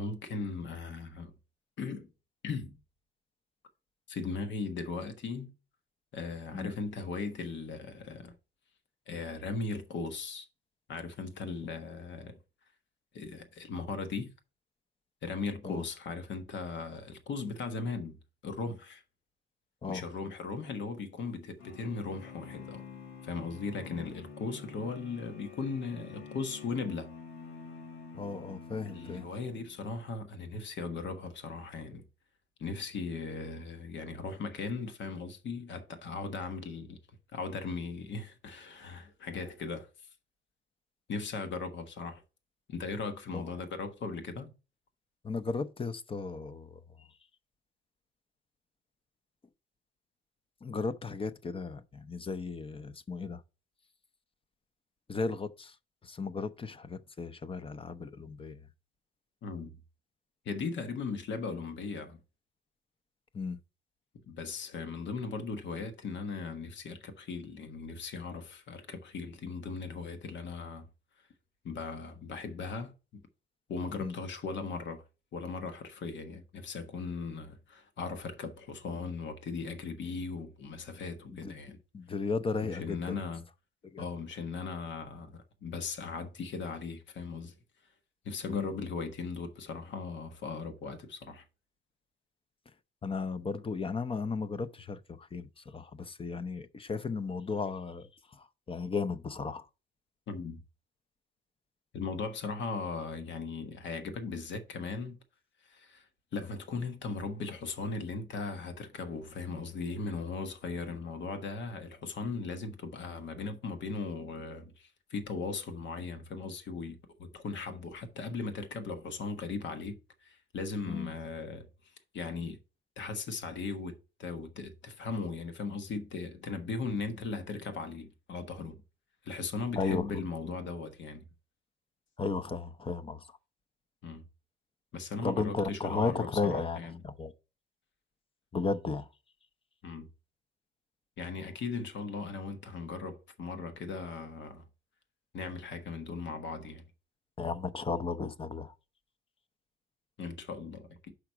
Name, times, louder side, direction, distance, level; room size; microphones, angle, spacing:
voice 1, 0.0-1.3 1.8-2.1 2.4-2.8 4.1-5.5 6.1-8.3 9.1-10.5 10.9-12.4 13.1-14.3 15.2-18.2 18.4-19.0 19.9-22.8 23.2-27.1 28.8-32.0 32.6-37.0 37.3-39.9 41.1-42.2 42.7-44.5 59.4-59.7 60.4-62.2 64.2-70.8 71.6-73.2 73.7-75.0 75.3-81.8 82.6-83.4 84.0-87.5 88.2-91.4 100.3-100.6 101.9-105.2 105.7-106.0 106.3-120.0 120.2-121.7 122.1-122.6 123.0-123.9 124.2-128.8 129.2-131.2 134.0-134.2 134.9-136.2 136.5-137.0 139.8-140.1 141.2-144.6 145.3-146.8 150.2-151.1, left 4 dB, 70° left, 1.4 m, -38 dB
sound 1, 21.6-29.9, left 5 dB, 90° left, 1.6 m, -47 dB
voice 2, 28.1-29.3 43.3-43.5 45.2-47.1 50.6-53.4 55.1-55.8 56.0-58.7 63.3-63.6 74.0-74.1 81.3-81.5 81.9-83.2 83.8-84.1 88.5-88.7 93.0-99.7 120.9-121.1 129.8-130.2 132.2-133.4 135.2-137.3 138.5-139.1 147.4-148.8, left 4 dB, 25° left, 0.7 m, -35 dB
5.8 x 5.0 x 5.7 m
cardioid pair, 90°, 20 cm